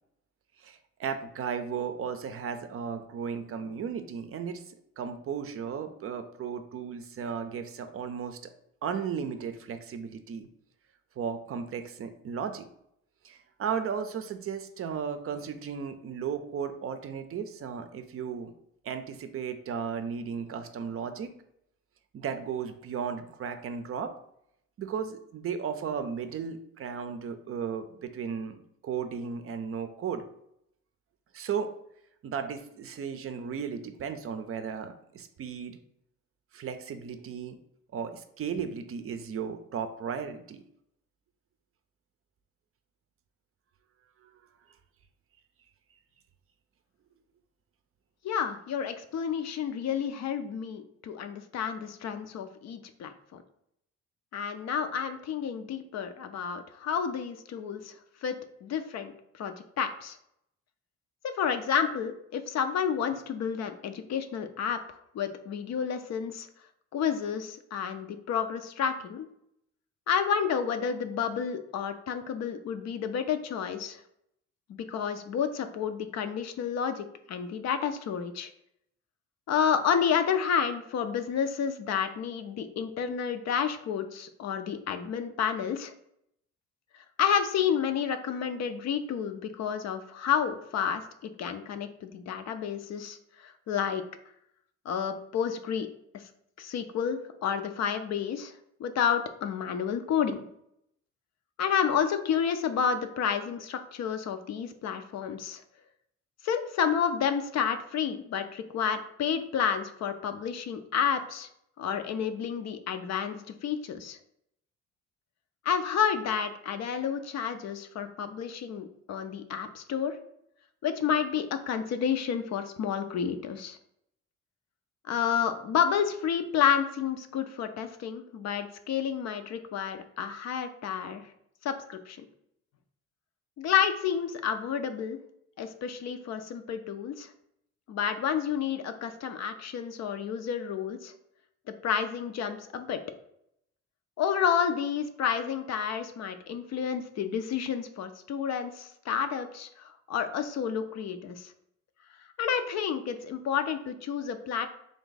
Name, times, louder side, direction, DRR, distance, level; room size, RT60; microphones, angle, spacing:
voice 1, 0.6-8.5 8.8-10.5 11.2-12.7 13.2-18.5 18.8-21.3 22.1-24.1 24.8-28.6 28.8-30.2 31.3-31.7 32.2-35.8 36.5-37.6 37.9-40.6, right 7 dB, 50° right, 9 dB, 0.5 m, -35 dB
voice 2, 48.2-53.4 54.3-57.9 58.2-60.2 61.2-64.8 65.1-66.5 66.9-69.3 70.1-74.0 74.7-78.5 79.5-85.9 87.2-94.0 94.9-95.9 96.1-96.2 96.6-98.5 98.8-100.4 101.6-105.6 106.4-111.5 111.8-114.2 115.7-120.2 120.8-123.8 125.1-131.2 131.6-132.2 133.6-135.2 135.6-137.3 137.9-141.1 141.8-143.0 144.2-151.5 152.4-154.7, left 7 dB, 60° left, 9 dB, 0.5 m, -30 dB
3.5 x 2.5 x 3.9 m, 0.75 s
cardioid pair, 90°, 30 cm